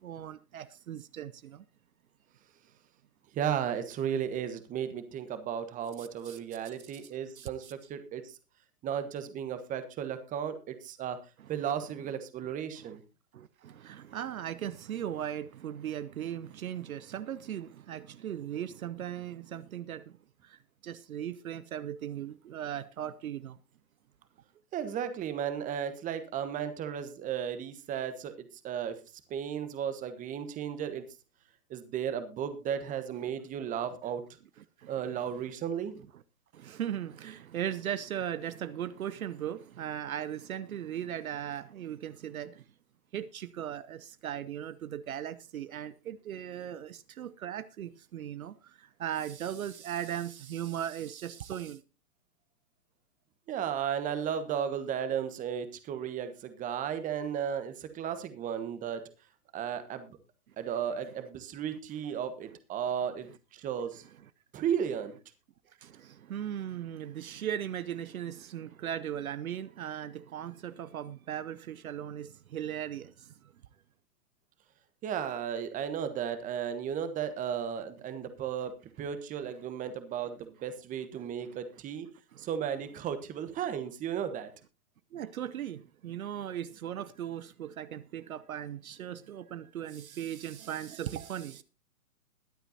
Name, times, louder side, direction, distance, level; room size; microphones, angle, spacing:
voice 1, 0.0-1.7 6.0-6.4 6.6-6.7 7.4-7.7 11.4-11.5 12.8-13.0 13.3-20.2 20.4-23.6 34.8-35.5 36.1-36.2 36.5-42.6 43.1-51.8 60.5-60.6 64.2-64.3 65.7-73.5 79.8-79.9 81.2-81.6 82.3-82.5 85.1-91.6, right 10 dB, 65° right, 0.8 m, -38 dB
voice 2, 3.3-8.3 8.8-11.2 11.5-13.0 24.7-29.0 29.3-31.0 31.7-34.2 34.9-35.9 53.5-59.0 59.5-60.2 60.6-64.0 64.5-65.1 75.0-82.1 82.4-84.5, right 8 dB, 15° right, 1.2 m, -34 dB
22.0 x 8.1 x 2.8 m
figure-of-eight pair, 120°, 46 cm